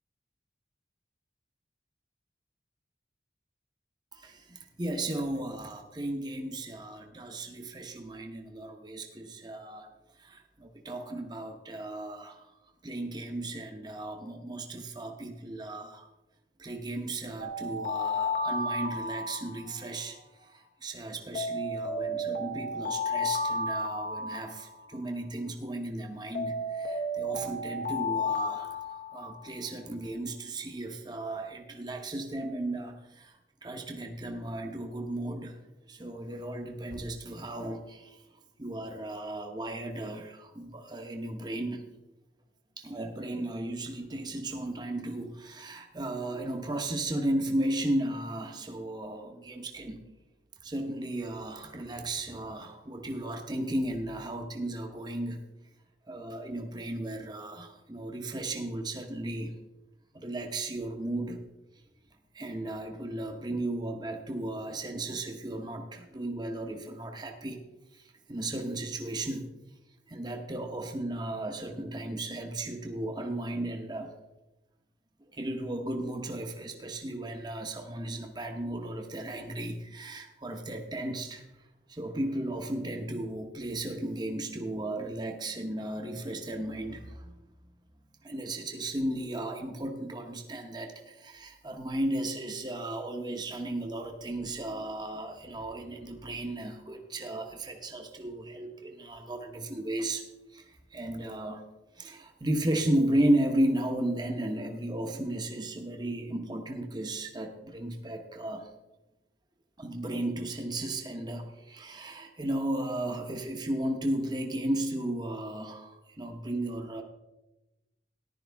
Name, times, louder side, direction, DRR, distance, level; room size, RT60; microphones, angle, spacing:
voice 1, 4.1-9.9 10.2-12.5 12.8-16.1 16.6-35.6 35.9-38.2 38.6-41.8 42.8-50.0 50.6-55.4 56.1-59.5 60.1-61.4 62.3-67.6 67.9-69.6 70.1-74.1 75.3-81.4 81.9-87.3 88.2-101.7 101.9-108.7 109.8-117.0, right 1 dB, 25° right, 4 dB, 1.0 m, -35 dB
Alarm, 17.4-20.0 21.3-25.0 26.3-29.6, left 2 dB, 60° left, 1.1 m, -32 dB
14.0 x 11.0 x 3.5 m, 1.0 s
head